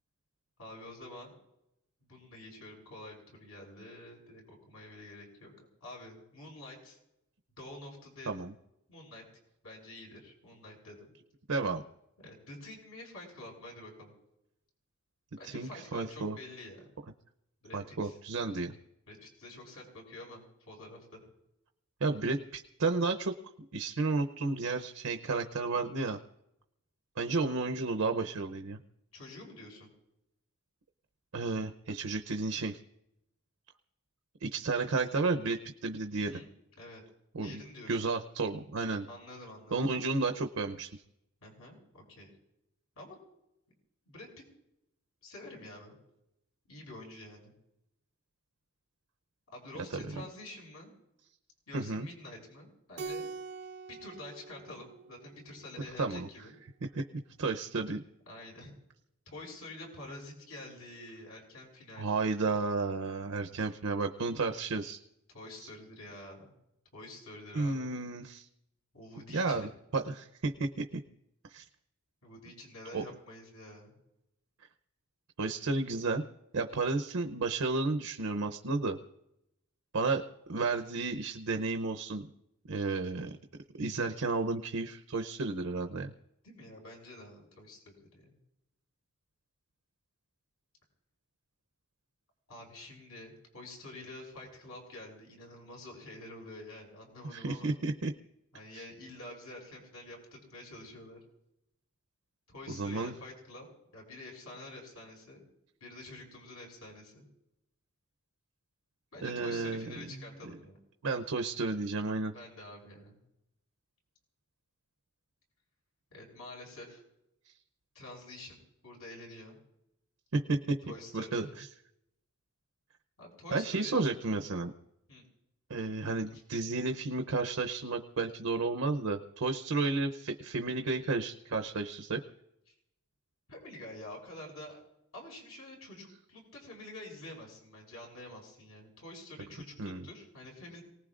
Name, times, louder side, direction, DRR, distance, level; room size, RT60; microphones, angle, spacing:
voice 1, 0.6-1.3 2.1-5.5 5.8-7.0 7.6-8.3 8.9-9.2 9.6-11.1 12.2-14.1 15.4-16.9 17.6-18.2 19.1-21.2 29.1-29.9 36.1-36.5 36.8-37.0 37.4-38.0 39.1-39.9 41.4-42.3 43.0-43.2 44.1-44.4 45.2-46.0 46.7-47.5 49.5-50.9 51.7-53.3 53.9-56.5 58.3-58.7 59.3-62.3 65.3-66.5 66.9-67.9 68.9-69.7 72.2-74.0 86.4-88.4 92.5-97.8 98.5-101.2 102.5-103.7 103.9-105.4 105.8-107.3 109.1-110.8 112.3-113.2 116.1-117.0 117.9-119.6 120.8-121.4 123.2-124.0 125.1-125.2 133.5-134.8 135.1-140.8, left 1 dB, 85° left, -1 dB, 6.5 m, -48 dB
voice 2, 11.5-11.8 15.4-16.4 17.7-18.7 22.0-23.3 23.7-26.2 27.2-28.8 31.3-32.8 34.4-36.4 37.3-37.6 37.9-39.1 39.7-40.9 49.9-50.0 51.7-52.1 56.0-56.3 56.9-58.0 62.0-65.0 67.5-68.5 69.3-70.8 71.5-71.6 72.9-73.0 75.4-76.2 76.5-79.0 79.9-80.2 80.5-82.3 82.7-83.3 83.8-86.1 97.3-98.1 98.7-98.8 102.8-103.1 109.2-110.2 111.0-112.3 120.3-120.6 121.1-121.7 123.5-124.7 125.7-132.2 139.8-140.0, right 3 dB, 85° right, 5 dB, 0.7 m, -32 dB
Keyboard (musical), 53.0-55.6, right 4 dB, 55° right, 0.4 m, -43 dB
27.5 x 19.0 x 2.5 m, 0.86 s
head